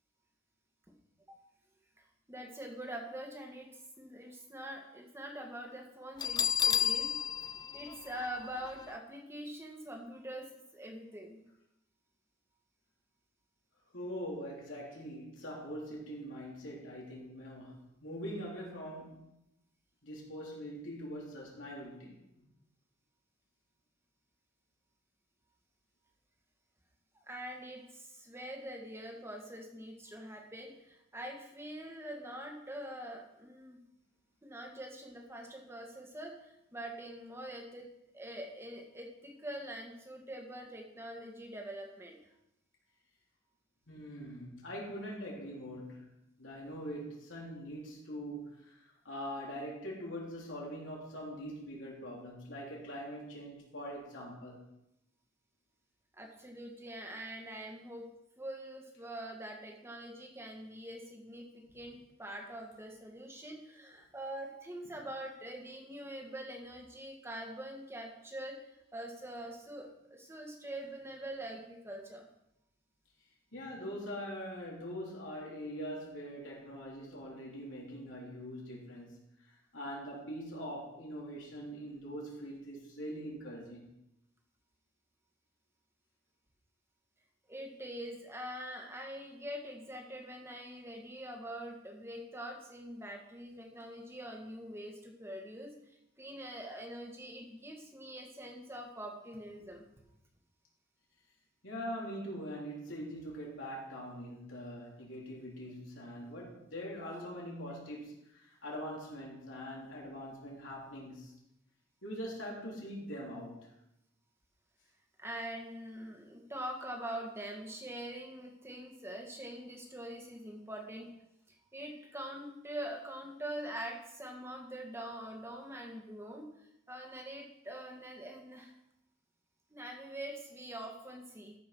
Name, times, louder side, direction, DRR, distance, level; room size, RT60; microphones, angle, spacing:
voice 1, 2.3-7.2 7.7-11.4 27.3-33.8 34.4-37.9 38.1-42.2 56.2-58.1 58.4-72.3 87.5-99.8 107.1-107.3 115.2-121.1 121.5-126.5 126.9-128.7 129.7-131.5, right 1 dB, 15° right, 1 dB, 1.9 m, -44 dB
Bell, 6.2-8.9, left 8 dB, 20° left, 0.4 m, -32 dB
voice 2, 13.9-19.2 20.0-22.2 43.9-54.6 73.5-79.2 79.4-83.9 101.6-111.3 112.0-113.7, equal, 85° left, -3 dB, 3.8 m, -43 dB
13.5 x 5.6 x 6.1 m, 0.84 s
head